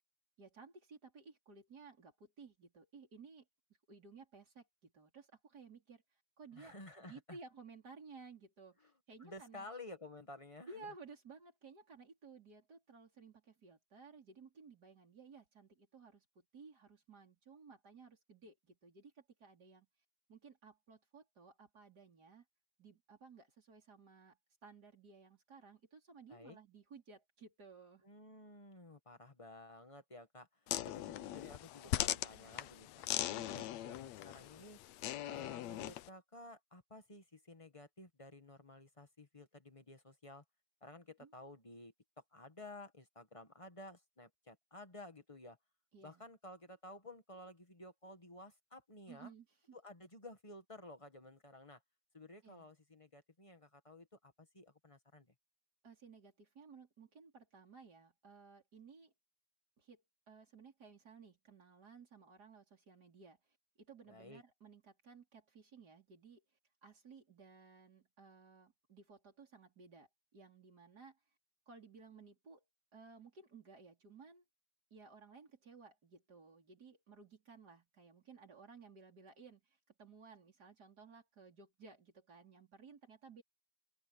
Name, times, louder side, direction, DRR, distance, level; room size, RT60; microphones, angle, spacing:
voice 1, 0.4-3.4 3.9-6.0 6.4-6.7 7.0-9.7 10.7-19.9 20.3-22.4 22.8-28.0 33.3-33.6 41.2-41.3 45.9-46.2 49.1-49.8 52.4-52.7 55.8-59.1 59.8-63.4 63.8-66.4 66.8-71.2 71.7-72.6 72.9-74.4 74.9-83.4, right 4 dB, 30° right, 4.9 m, -57 dB
voice 2, 6.5-7.4 8.8-8.9 9.2-10.9 26.3-26.6 28.0-34.8 35.2-40.4 40.8-45.6 46.0-49.3 49.7-51.8 52.1-55.3 64.1-64.4, left 2 dB, 20° left, 0.8 m, -54 dB
sound 1, 30.7-36.1, left 14 dB, 75° left, 1.9 m, -40 dB
open air
omnidirectional pair, 3.3 m